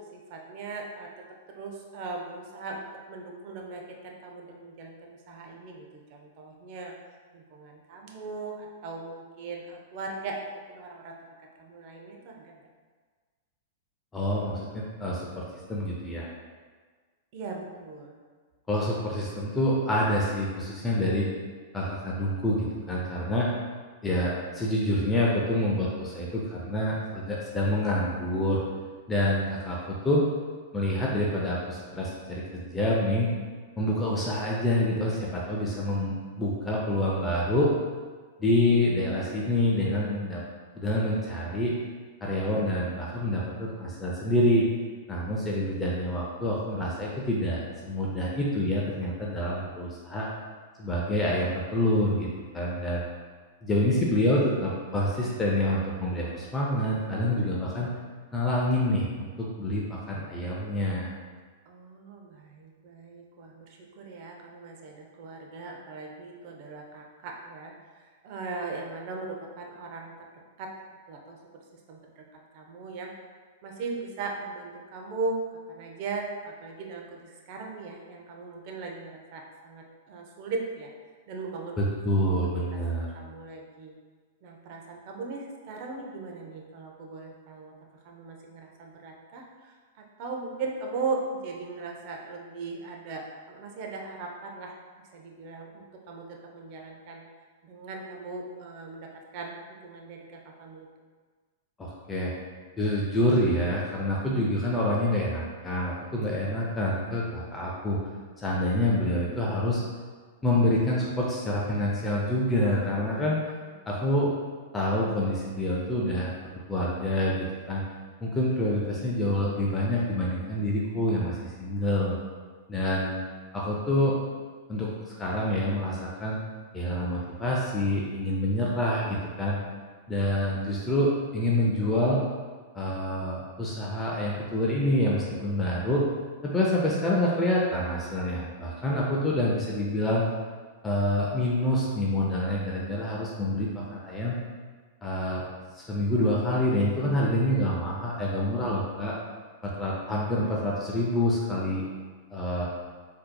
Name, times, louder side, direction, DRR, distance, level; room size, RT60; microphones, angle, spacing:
voice 1, 0.0-7.0 7.3-11.1 11.6-12.6 17.3-18.2 38.4-38.5 61.7-70.3 70.6-70.7 71.1-71.4 71.9-72.2 72.5-73.1 73.6-75.4 75.7-80.9 81.3-81.8 83.1-83.9 84.4-87.7 88.0-94.8 95.1-97.2 97.6-100.9 113.7-114.1 149.7-149.9, right 3 dB, 50° right, 1 dB, 0.6 m, -38 dB
voice 2, 14.1-15.4 15.7-16.3 18.7-21.3 21.7-23.5 24.0-28.6 29.1-30.2 30.7-33.3 33.8-37.7 38.4-40.4 40.8-41.7 42.2-44.7 45.1-50.3 50.8-52.3 52.5-53.0 53.6-57.9 58.3-61.1 81.8-83.1 101.8-102.3 102.8-108.0 108.4-109.8 110.4-113.4 113.8-114.3 114.7-116.3 116.7-117.8 118.2-122.2 122.7-123.2 123.5-124.1 124.7-126.4 126.7-129.6 130.1-132.2 132.7-136.0 136.4-140.3 140.8-144.4 145.0-145.4 145.7-149.1 149.6-151.8 152.3-152.7, left 1 dB, 15° left, -5 dB, 0.5 m, -27 dB
4.0 x 2.7 x 2.2 m, 1.5 s
hypercardioid pair, 120°, 0 cm